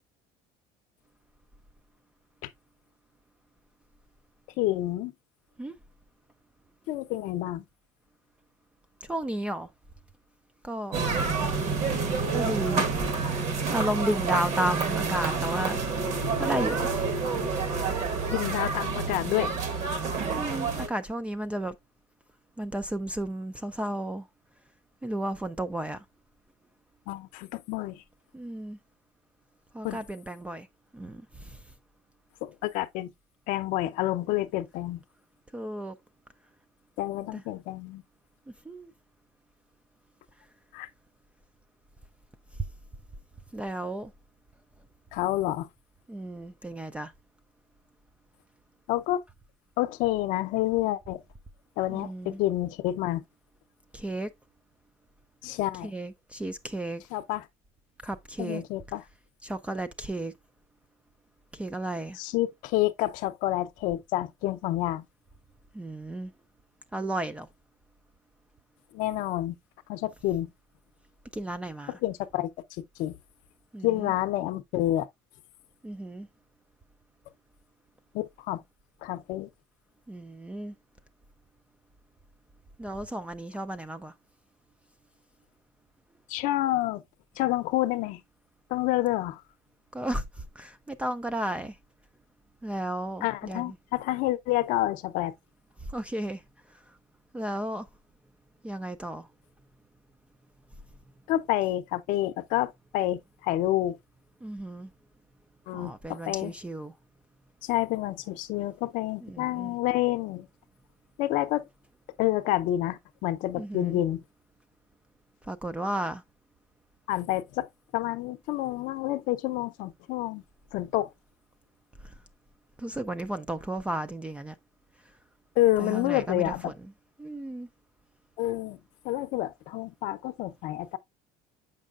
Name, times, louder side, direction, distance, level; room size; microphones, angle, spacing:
voice 1, 4.6-5.1 6.9-7.6 18.3-19.5 27.1-28.0 29.8-30.0 32.4-33.1 33.5-35.0 37.0-38.0 40.7-40.9 45.1-45.7 48.9-49.2 49.8-51.2 51.8-53.2 55.4-55.9 57.1-57.5 58.4-59.0 62.1-65.0 68.9-69.6 69.9-70.5 71.9-72.5 72.8-73.2 73.8-75.1 78.1-78.6 79.0-79.5 86.3-87.0 87.4-88.2 88.7-89.4 93.2-95.3 101.3-104.0 105.7-106.5 107.6-110.5 111.2-111.6 112.2-114.2 117.1-117.7 117.9-120.4 120.7-121.1 125.6-126.7 128.4-128.8 129.0-131.0, left 15 dB, 60° left, 0.7 m, -28 dB
voice 2, 9.1-9.7 10.6-11.1 12.3-13.4 13.7-15.8 16.4-17.0 20.2-21.7 22.6-24.2 25.0-26.0 28.3-28.8 29.7-30.7 30.9-31.6 35.5-36.0 37.3-37.4 38.7-38.9 43.5-44.1 46.1-47.1 51.9-52.4 53.9-54.3 55.8-57.0 58.0-58.6 59.4-60.3 61.5-62.2 65.7-66.3 66.9-67.5 71.3-71.9 73.7-74.1 75.8-76.3 80.1-80.7 82.8-84.1 89.9-90.2 90.6-91.7 92.6-93.7 95.9-96.4 97.3-97.9 98.6-99.3 104.4-104.9 105.7-106.9 109.2-109.7 113.5-114.0 115.5-116.2 122.8-124.5 125.8-126.7 127.2-127.7, right 1 dB, 10° right, 0.3 m, -33 dB
sound 1, 10.9-20.9, right 4 dB, 50° right, 1.3 m, -28 dB
7.4 x 5.4 x 2.4 m
cardioid pair, 150°, 15 cm